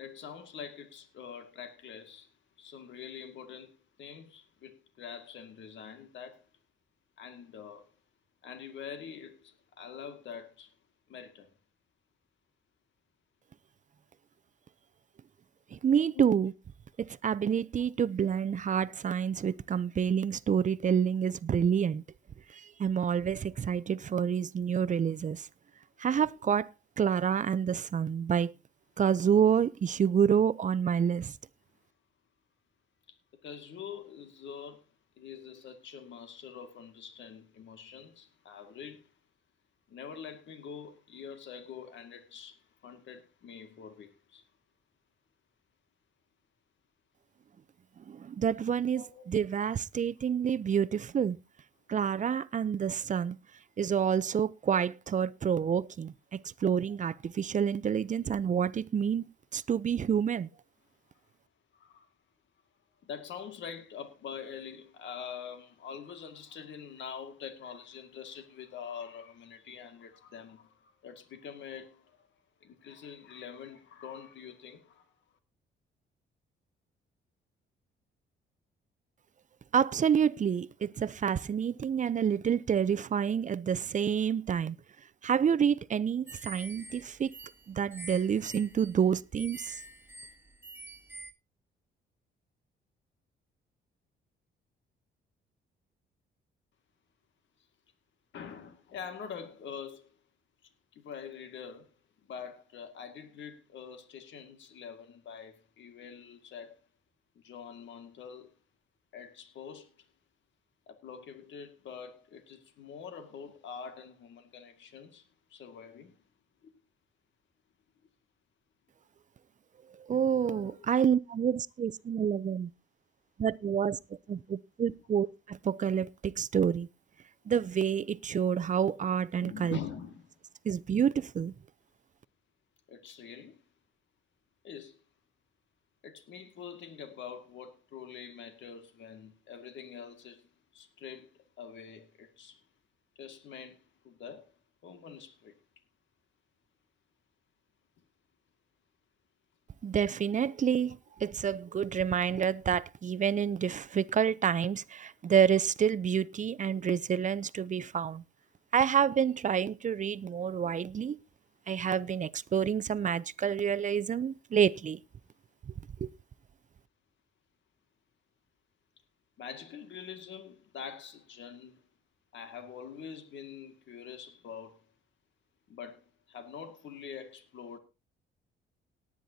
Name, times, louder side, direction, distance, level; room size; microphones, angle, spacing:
voice 1, 0.0-2.3 2.6-6.4 7.2-7.9 8.4-10.7 11.1-11.5 16.1-16.3 33.1-33.2 33.4-34.8 35.2-39.0 39.9-42.6 42.8-44.4 49.0-49.3 50.7-50.8 61.7-62.1 63.0-72.2 72.6-75.0 98.3-100.1 101.0-101.9 102.3-106.8 107.4-108.5 109.1-109.9 110.9-115.2 115.5-116.1 120.4-120.9 124.8-125.0 129.4-130.2 132.9-133.6 134.6-135.0 136.0-140.5 140.7-141.3 141.6-142.6 143.2-144.4 144.8-145.5 150.7-150.8 169.4-171.7 172.3-174.8 175.7-176.0 176.3-177.8, left 7 dB, 70° left, 2.1 m, -45 dB
voice 2, 15.7-16.5 17.0-22.0 22.5-25.5 26.0-26.7 27.0-28.5 29.0-31.4 48.1-51.4 51.9-53.4 53.8-60.5 79.7-84.8 85.2-87.3 87.7-89.8 120.1-122.7 123.4-124.0 124.3-126.9 127.5-129.8 130.6-131.5 149.8-158.2 158.7-161.2 161.7-165.0 165.7-165.8 166.0-166.1, right 8 dB, 40° right, 0.6 m, -28 dB
sound 1, 86.3-91.3, right 2 dB, 10° right, 2.3 m, -47 dB
18.5 x 9.6 x 2.8 m
cardioid pair, 90°, 20 cm